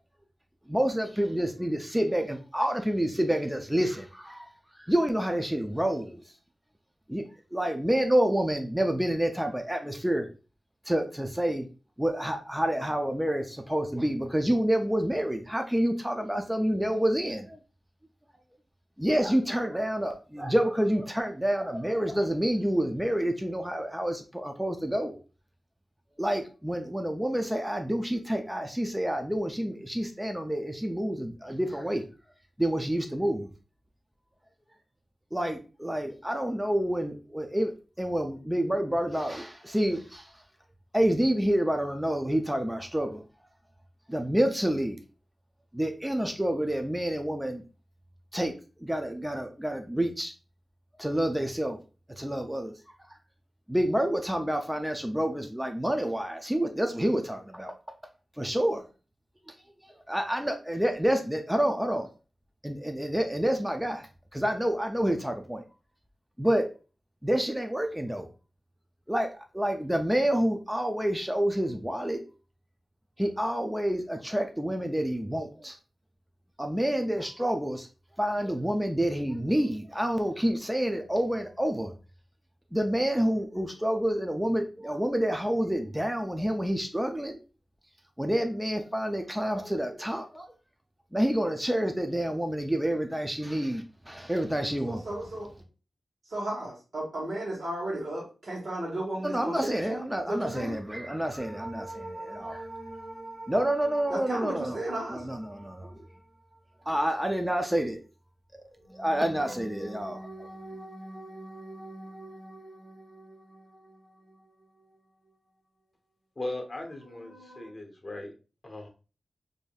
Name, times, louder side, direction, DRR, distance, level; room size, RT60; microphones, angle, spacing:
voice 1, 0.7-6.2 7.1-7.2 7.5-10.3 10.9-11.7 12.0-17.6 19.0-25.2 26.2-32.0 32.6-33.5 35.3-37.7 38.0-40.3 40.9-43.2 44.1-45.0 45.7-47.6 48.3-48.5 48.8-50.3 51.0-51.8 52.2-52.7 53.7-57.7 58.4-58.8 60.1-62.1 62.6-64.1 64.3-65.6 66.4-66.6 67.2-68.3 69.1-72.2 73.2-75.8 76.6-77.9 78.2-81.9 82.7-87.4 88.2-90.5 91.1-95.0 99.2-102.7 103.5-104.8 105.1-106.0 106.9-108.0 109.0-110.2, right 1 dB, 5° right, 4 dB, 0.4 m, -28 dB
voice 2, 94.9-95.5 96.3-100.8 104.1-105.2, right 1 dB, 55° right, -6 dB, 1.3 m, -34 dB
sound 1, 101.4-106.6 108.8-115.0 115.3-115.4 116.7-117.7, right 1 dB, 90° right, 1.3 m, -45 dB
voice 3, 116.4-118.3 118.6-118.9, left 2 dB, 30° left, 3 dB, 0.9 m, -38 dB
4.8 x 2.7 x 2.3 m, 0.34 s
wide cardioid pair, 120°, 0 cm